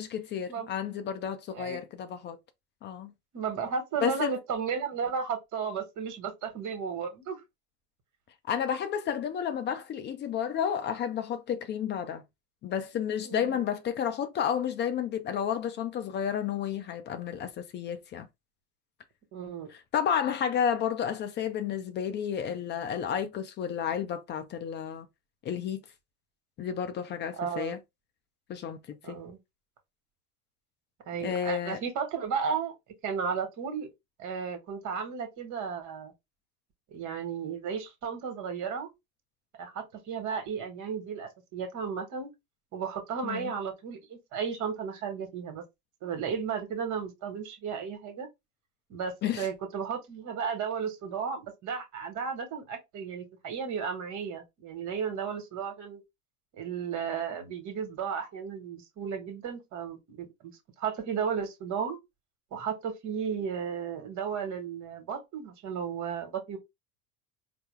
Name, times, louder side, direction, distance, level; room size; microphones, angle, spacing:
voice 1, 0.0-2.4 2.8-3.1 4.0-4.4 8.5-12.2 12.6-18.3 19.7-25.1 25.4-25.8 26.6-27.8 28.5-29.2 31.2-31.8 43.2-43.5 49.2-49.5, left 8 dB, 25° left, 0.4 m, -31 dB
voice 2, 1.5-1.9 3.3-7.4 13.2-13.6 19.3-19.7 27.4-27.7 29.0-29.4 31.1-32.7 33.0-33.9 34.2-36.1 36.9-38.9 39.6-42.3 42.7-45.6 46.0-48.3 48.9-56.0 56.5-62.0 62.5-66.6, right 6 dB, 40° right, 1.2 m, -34 dB
4.4 x 2.0 x 3.1 m
hypercardioid pair, 80°, 45 cm